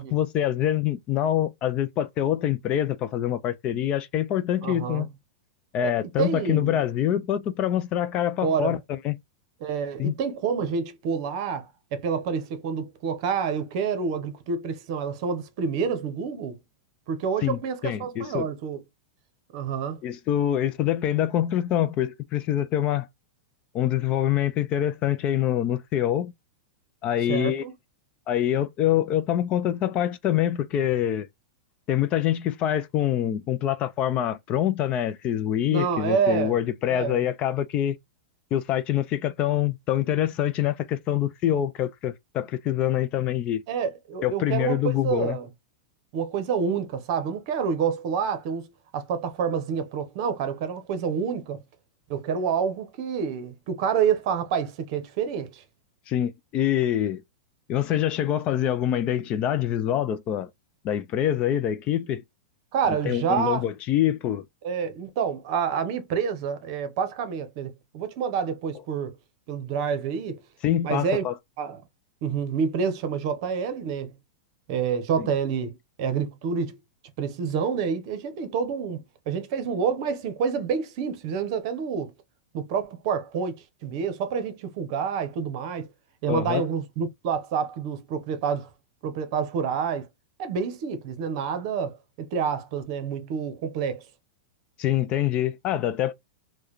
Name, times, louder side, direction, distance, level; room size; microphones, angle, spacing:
voice 1, 0.0-5.1 5.7-9.2 10.0-10.2 17.4-18.5 20.0-23.1 23.7-26.3 27.0-27.6 28.3-31.3 31.9-38.0 38.5-43.6 44.2-45.4 56.1-57.2 57.7-60.5 60.8-62.2 62.9-64.4 70.6-71.3 75.2-75.3 86.3-86.6 94.8-96.1, left 11 dB, 30° left, 0.3 m, -25 dB
voice 2, 4.6-5.1 5.8-5.9 6.2-6.8 8.4-8.8 9.6-16.6 17.1-18.8 19.5-20.0 27.3-27.7 35.7-36.6 36.9-37.2 43.7-45.5 46.1-48.7 48.9-51.6 52.1-55.6 62.7-63.6 64.6-69.2 69.5-70.4 70.8-71.2 71.6-71.8 72.2-74.1 74.7-76.8 77.2-82.1 82.5-85.9 86.2-88.7 89.0-90.1 90.4-94.0, right 6 dB, 45° right, 0.8 m, -28 dB
4.6 x 2.2 x 3.0 m
supercardioid pair, 160°, 4 cm